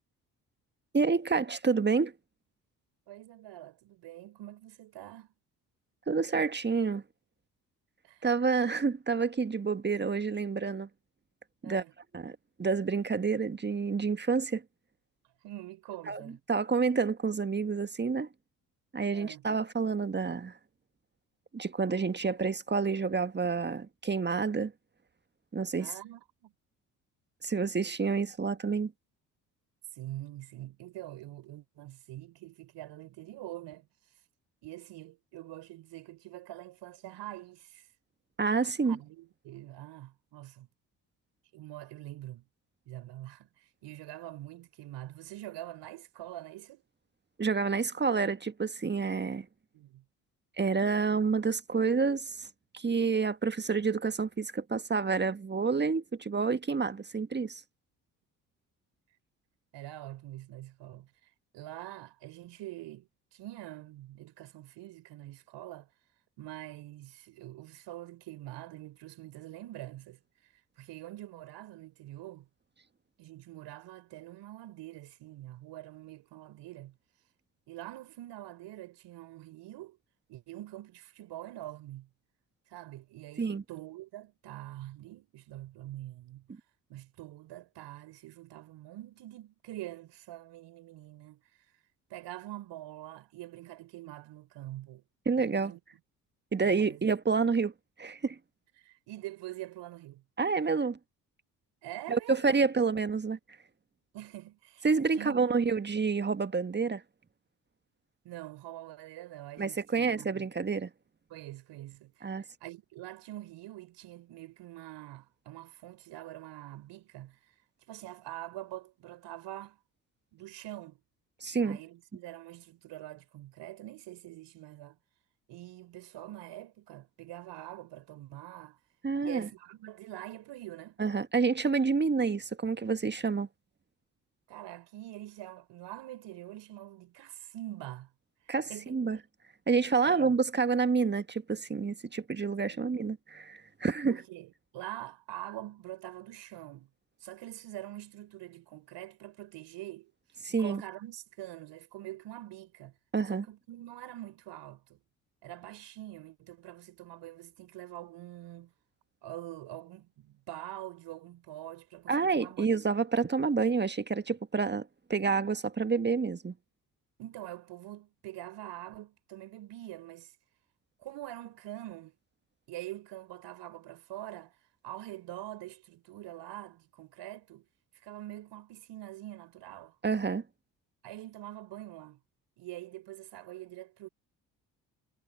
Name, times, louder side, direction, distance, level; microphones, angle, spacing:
voice 1, 0.9-2.1 6.1-7.0 8.2-10.9 11.6-11.8 12.1-14.6 16.1-16.2 16.5-18.3 18.9-20.5 21.5-24.7 25.5-25.9 27.4-28.9 38.4-39.0 47.4-49.5 50.6-52.5 52.7-57.6 83.4-83.6 95.2-95.7 96.5-97.7 98.0-98.4 100.4-101.0 102.1-103.4 104.8-107.0 109.6-110.9 112.2-112.4 121.4-121.8 129.0-129.5 131.0-133.5 138.5-139.2 139.7-144.2 150.4-150.8 153.1-153.4 162.1-166.5 180.0-180.4, right 5 dB, 20° right, 1.5 m, -29 dB
voice 2, 3.1-5.3 8.0-8.3 11.6-11.9 15.4-16.4 19.1-19.5 25.8-26.5 29.9-34.1 34.6-37.9 38.8-40.7 41.5-42.4 42.9-46.8 49.7-50.0 59.7-65.9 66.4-72.5 73.2-77.0 77.7-80.0 80.3-82.1 82.7-86.5 86.9-91.8 92.1-95.0 95.4-95.8 96.6-97.0 98.8-100.2 100.6-100.7 101.8-102.7 104.1-104.9 105.2-105.4 108.2-110.4 111.3-117.6 117.9-119.8 120.3-121.0 121.6-125.0 125.5-128.8 129.2-131.0 134.5-138.1 138.4-139.0 140.0-140.3 142.7-142.9 144.1-146.9 147.2-150.1 150.6-153.0 153.3-155.0 155.4-158.7 159.2-162.7 167.2-170.4 171.0-172.2 172.7-177.7 177.9-180.0 181.0-182.2 182.6-184.1, right 15 dB, 60° right, 4.1 m, -45 dB
figure-of-eight pair, 50°, 48 cm